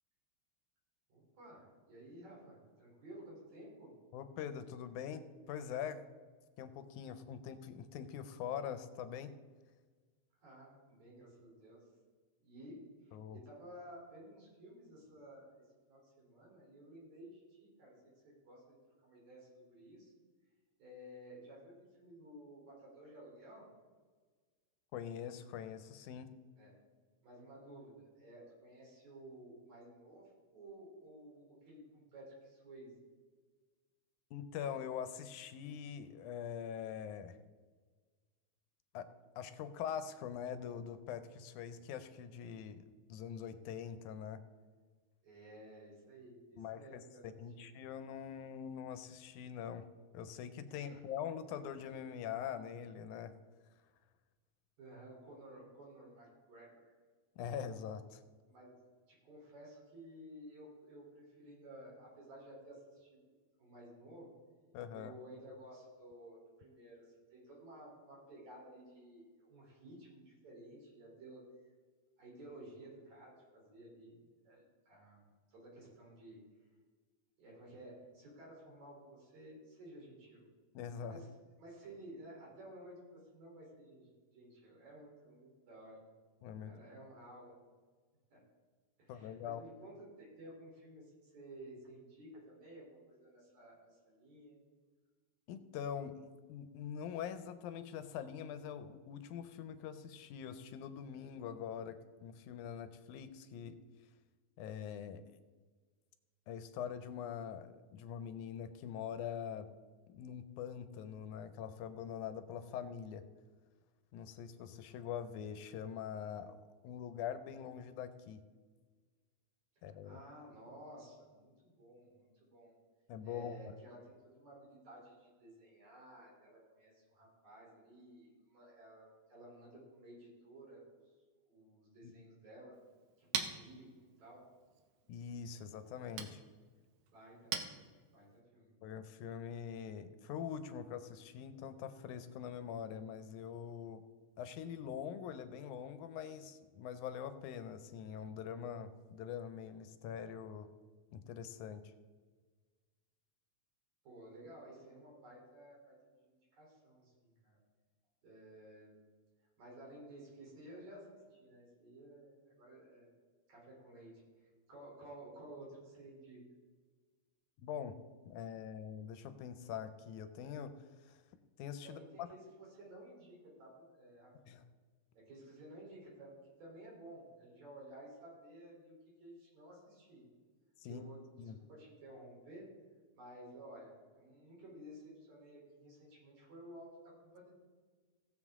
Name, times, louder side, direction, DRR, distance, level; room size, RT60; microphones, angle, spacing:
voice 1, 1.1-3.9 10.4-11.9 12.4-20.1 20.8-23.7 26.6-26.7 27.2-32.9 45.2-47.2 47.6-47.7 50.7-51.0 54.8-56.9 58.5-58.8 59.1-63.2 63.6-64.4 64.9-71.4 72.2-76.4 77.4-80.5 81.1-81.3 81.6-86.1 86.6-87.5 88.3-88.4 89.0-94.6 119.9-122.7 123.2-131.1 131.5-132.8 133.2-134.4 137.1-138.7 154.0-157.6 158.2-158.9 159.6-163.1 163.5-166.4 171.8-174.3 175.1-180.2 180.8-182.7 183.1-187.5, right 1 dB, 65° right, -3 dB, 4.8 m, -54 dB
voice 2, 4.1-6.0 6.6-9.3 13.1-13.4 24.9-26.3 34.3-37.4 38.9-39.1 39.4-44.4 46.6-49.9 50.1-53.3 57.4-58.2 64.7-65.1 80.8-81.2 86.4-86.7 89.1-89.6 95.5-103.8 104.6-105.2 106.5-109.7 110.1-113.2 114.1-118.4 119.8-120.2 123.1-123.7 132.0-132.1 135.1-136.4 138.8-144.0 144.4-150.7 151.1-151.8 167.6-167.9 168.3-170.7 171.0-171.2 171.6-172.3 174.5-174.6 180.8-181.0 181.4-181.6, left 8 dB, 80° left, 11 dB, 2.1 m, -44 dB
Chink clink, 132.7-138.4, right 8 dB, 80° right, 2.4 m, -45 dB
18.0 x 7.5 x 3.6 m, 1.4 s
omnidirectional pair, 3.5 m